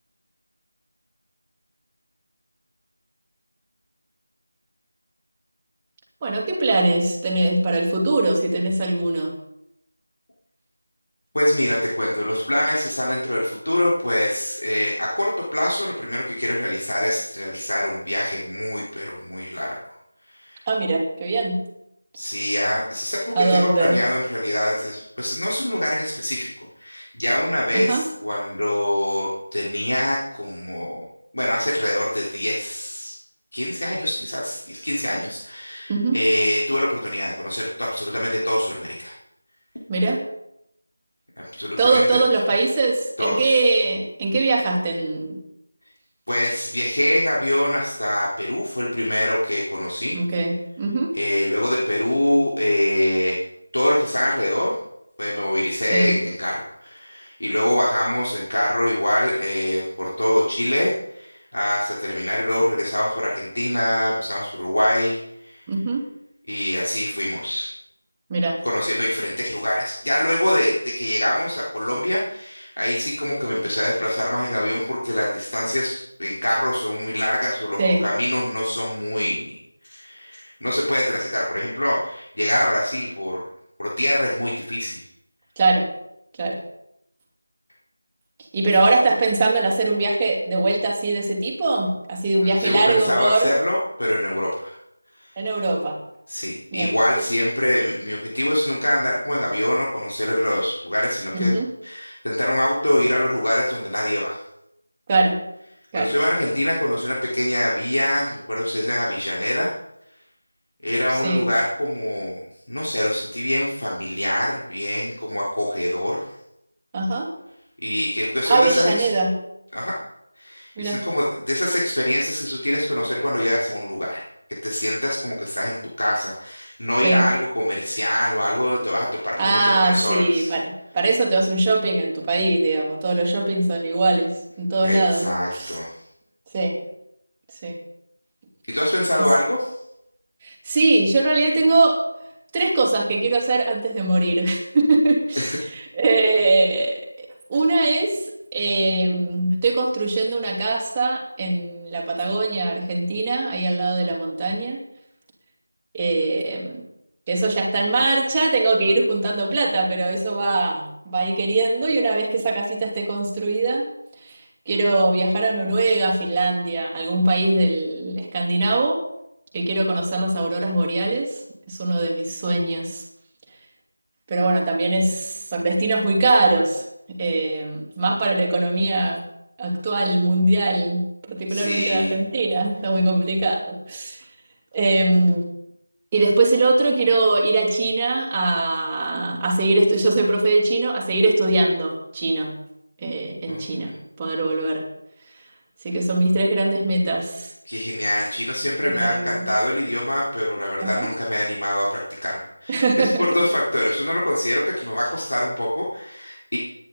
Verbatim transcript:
Bueno, ¿qué planes tenés para el futuro, si tenés alguno? Pues mira, te cuento, los planes están dentro del futuro, pues eh, a corto plazo lo primero que quiero realizar es realizar un viaje muy, pero muy largo. Ah, mira, qué bien. Sí, ya, es algo ¿A que tengo dónde? planeado en realidad, es- pues no es un lugar en específico. Ya una Ajá. vez cuando tenía como, bueno, hace alrededor de diez, quince años, quizás diez, quince años, Ujú. eh, tuve la oportunidad de conocer to- absolutamente todo Sudamérica. Mira. ¿Todos, Absolutamente todos los países? ¿En todos. qué, en qué viajaste? En... Pues viajé en avión hasta Perú, fue el primero que conocí. Ok. Ujú. Eh, luego de Perú, eh, todo lo que está alrededor, pues me movilicé en, en Sí. carro. Y luego bajamos en carro igual eh, por todo Chile hasta terminar y luego regresamos por Argentina, pasamos por Uruguay Ujú. y así fuimos Mira. conociendo diferentes lugares. Ya luego de, de que llegamos a Colombia, ahí sí como que me empecé a desplazar más en avión porque las distancias en carro son muy largas o los Sí. caminos no son muy, no se puede transitar. Por ejemplo, llegar a Brasil por, por tierra es muy difícil. Claro, claro. ¿Y pero ahora estás pensando en hacer un viaje de vuelta así de ese tipo? ¿Así de un viaje Yo largo pensaba por... hacerlo, pero en Europa. en Europa? Sí, Bien. igual siempre mi, mi objetivo es nunca andar como en avión o conocer los lugares, sino que Ujú. rentar un auto e ir a los lugares donde nadie va. Claro, Cuando claro. estuve en Argentina conocí una pequeña villa, me acuerdo si es de Avellaneda. Era un Sí. lugar como, no sé, lo sentí bien familiar, bien como acogedor. Ajá. Y que que son de esas, ex- Avellaneda. ajá, y Mira. son como de esas experiencias que tú tienes que conocer cuando llegas a un lugar, que te sientas como que estás en tu casa, no ir a algo Sí. comercial o algo donde te vas a topar con miles de Ah, sí, personas. para, para eso te vas a un shopping en tu país, digamos. Todos los shoppings son iguales, en todos lados. Exacto. Sí, sí. ¿Y tú has pensado Es- algo? Sí, yo en realidad tengo tres cosas que quiero hacer antes de morir. Eh, una es, eh, estoy construyendo una casa en la Patagonia, Argentina, ahí al lado de la montaña. Eh, que eso ya está en marcha, tengo que ir juntando plata, pero eso va, va a ir queriendo y una vez que esa casita esté construida, quiero viajar a Noruega, Finlandia, algún país del escandinavo, que quiero conocer las auroras boreales, es uno de mis sueños. Pero bueno, también es, son destinos muy caros, eh, más para la economía actual, mundial, particularmente de Sí, Argentina, está muy complicado. Eh, y después el otro, quiero ir a China a, a seguir, estu- yo soy profe de chino, a seguir estudiando chino eh, en China, mm, poder volver. Así que son mis tres grandes metas qué genial. Chino siempre en me ha la vida. encantado el idioma, pero la verdad Ajá. nunca me he animado a practicarlo. Es por dos factores. Uno, lo considero que me va a costar un poco.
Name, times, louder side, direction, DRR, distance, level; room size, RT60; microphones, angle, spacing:
voice 1, 6.2-9.3 20.7-21.6 23.4-24.0 27.7-28.0 35.9-36.2 39.9-40.2 41.8-45.4 50.1-51.1 55.9-56.1 65.7-66.0 68.3-68.5 77.8-78.0 85.6-85.8 86.4-86.6 88.5-93.5 95.4-96.0 96.7-96.9 101.3-101.7 105.1-105.4 105.9-106.1 111.1-111.5 116.9-117.3 118.5-119.3 120.8-121.0 127.0-127.3 129.4-134.3 134.6-135.8 136.5-136.7 137.6-137.7 139.2-139.3 140.4-142.0 142.5-148.2 148.5-154.8 155.9-156.8 157.3-163.8 164.2-164.4 164.7-169.0 169.5-171.3 171.7-173.0 174.3-176.8 177.1-179.2 179.6-184.2 184.7-185.4 186.1-192.5 193.0-193.9 194.2-194.8 195.8-197.5 198.8-199.5 200.8-201.1 202.7-203.3, right 2 dB, 15° right, -3 dB, 2.6 m, -21 dB
voice 2, 11.3-20.0 20.4-20.6 22.1-26.5 26.8-31.0 31.3-33.1 33.5-39.1 41.6-42.2 43.2-43.7 46.3-50.2 51.1-53.4 53.7-54.8 55.2-65.6 66.5-67.7 68.6-79.5 79.9-83.5 83.8-85.1 92.4-94.8 95.2-95.6 96.3-101.5 101.8-104.4 105.9-109.8 110.8-116.3 117.8-119.1 119.7-120.0 120.4-124.2 124.6-130.5 134.8-135.9 138.7-139.7 145.4-145.6 181.5-182.1 193.5-194.0 197.6-206.6, left 1 dB, 70° left, -5 dB, 3.9 m, -24 dB
19.0 x 10.0 x 4.0 m, 0.78 s
figure-of-eight pair, 170°, 0 cm